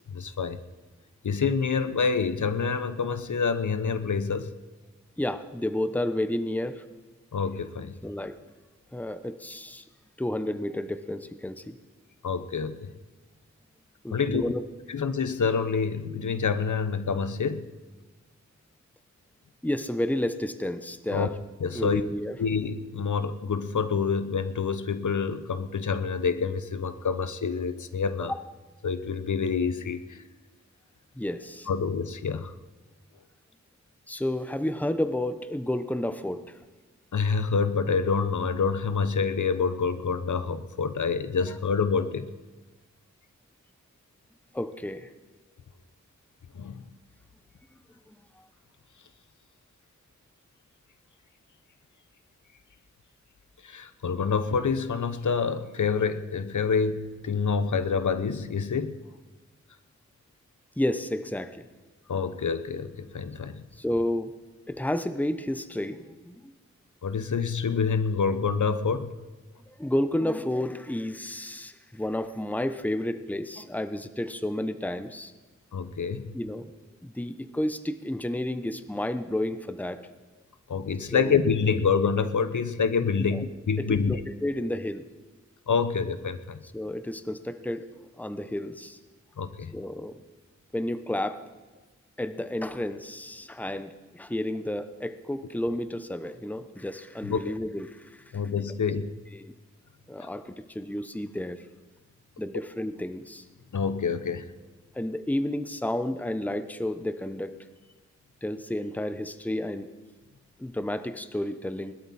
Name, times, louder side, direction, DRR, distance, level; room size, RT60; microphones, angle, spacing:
voice 1, 0.1-0.6 1.2-4.5 7.3-8.0 12.2-12.9 14.1-14.4 14.9-17.7 21.1-21.3 21.6-22.0 22.4-28.3 28.8-30.2 31.7-32.5 37.1-42.3 46.5-46.8 53.6-59.0 62.1-63.7 67.0-69.1 75.7-76.3 80.7-84.2 85.7-86.6 89.4-89.7 97.2-97.5 98.3-99.2 103.7-104.5, left 5 dB, 85° left, 12 dB, 0.8 m, -27 dB
voice 2, 5.2-6.8 8.0-8.4 8.9-9.8 10.2-11.8 14.0-14.7 19.6-21.4 21.7-22.4 28.2-28.4 31.2-31.7 34.1-36.6 44.5-45.1 48.1-48.2 60.8-61.7 63.7-64.3 64.7-66.5 69.7-75.3 76.3-76.7 77.0-80.0 81.1-81.3 83.2-83.4 83.8-85.0 86.7-87.9 88.2-89.0 89.7-90.2 90.7-91.4 92.2-98.2 99.3-99.5 100.1-101.7 102.4-103.4 104.9-107.6 108.4-109.9 110.6-111.9, left 1 dB, 5° left, 11 dB, 0.9 m, -31 dB
20.5 x 12.5 x 4.3 m, 1.2 s
wide cardioid pair, 50°, 29 cm